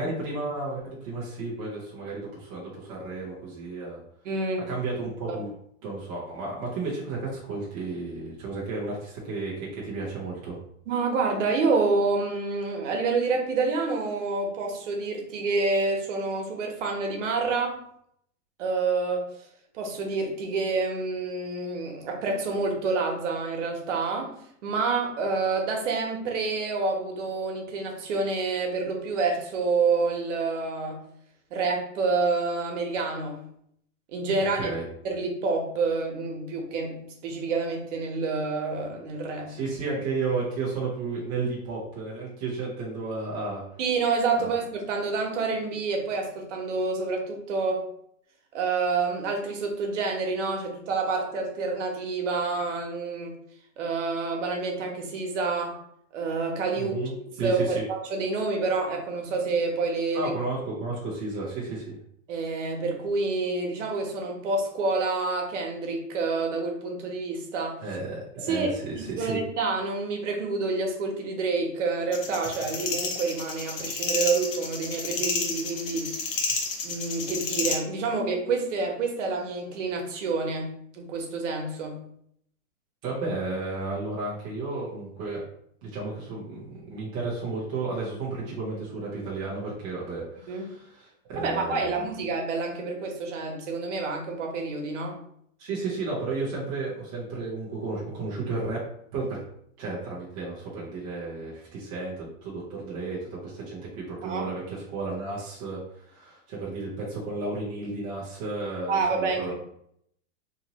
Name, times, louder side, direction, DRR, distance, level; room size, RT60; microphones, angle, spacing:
voice 1, 0.0-4.0 4.7-5.5 5.8-10.6 34.5-34.8 39.5-43.6 44.4-44.5 56.7-57.8 60.1-62.0 67.8-69.4 83.0-85.4 85.8-92.0 95.6-98.8 99.1-99.4 99.8-109.5, right 3 dB, 15° right, -7 dB, 0.4 m, -33 dB
voice 2, 4.2-4.7 5.3-5.4 10.9-17.8 18.6-19.3 19.7-24.3 24.6-31.0 31.5-33.4 34.1-34.7 35.0-37.0 37.2-39.5 43.8-47.9 48.5-53.3 53.8-55.8 56.1-60.3 62.3-67.8 68.5-68.7 68.9-80.7 80.9-82.0 90.5-90.7 91.3-95.2 104.2-104.5 108.9-109.5, right 4 dB, 60° right, 2 dB, 1.0 m, -28 dB
sound 1, 72.1-77.8, left 4 dB, 45° left, 0.7 m, -30 dB
2.9 x 2.5 x 3.9 m, 0.69 s
supercardioid pair, 165°, 40 cm